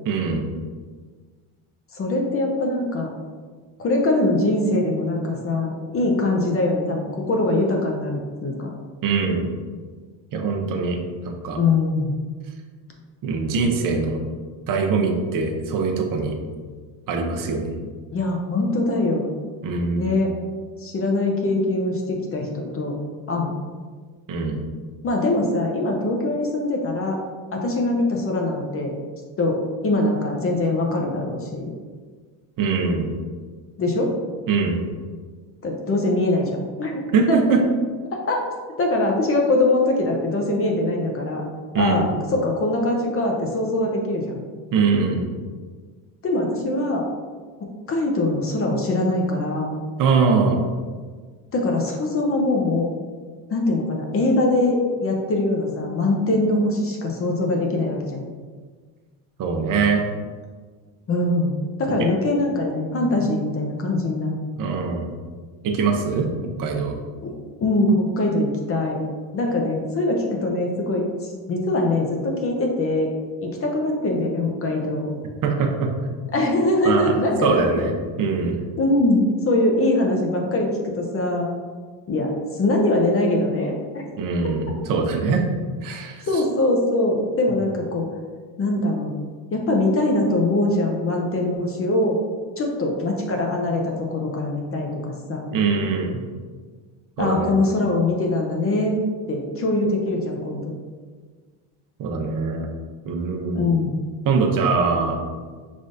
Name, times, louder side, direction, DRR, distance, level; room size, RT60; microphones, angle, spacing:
voice 1, 0.0-0.4 9.0-9.5 10.3-11.0 11.3-11.6 13.2-14.2 14.7-16.4 17.1-17.8 19.6-20.1 24.3-24.6 32.6-33.1 34.5-34.8 37.1-37.6 41.7-42.1 44.7-45.3 50.0-50.6 59.4-60.0 64.6-65.1 65.6-66.3 66.6-67.0 75.4-75.9 76.8-77.9 78.2-78.6 84.2-85.4 85.8-86.2 95.5-96.2 97.2-97.6 102.0-102.7 103.0-103.7 104.2-105.2, right 4 dB, 45° right, 2 dB, 0.8 m, -22 dB
voice 2, 1.9-3.1 3.8-8.7 11.6-12.2 18.1-19.3 19.9-20.3 20.8-23.0 23.3-23.5 25.0-27.2 27.5-28.9 29.4-29.6 29.8-31.7 33.8-34.1 35.6-37.0 37.3-37.6 38.3-38.4 38.8-41.4 41.8-44.4 46.2-47.0 47.6-49.7 51.5-52.9 53.5-58.2 61.1-64.3 67.2-67.3 67.6-69.0 69.3-73.1 73.4-75.1 76.3-77.9 78.8-81.5 82.1-82.3 82.6-84.0 86.3-88.1 88.6-89.1 89.5-92.2 92.6-95.5 97.2-99.0 99.3-100.7 103.5-103.9, left 2 dB, 30° left, 1 dB, 0.6 m, -22 dB
5.3 x 3.3 x 2.6 m, 1.5 s
cardioid pair, 115°, 47 cm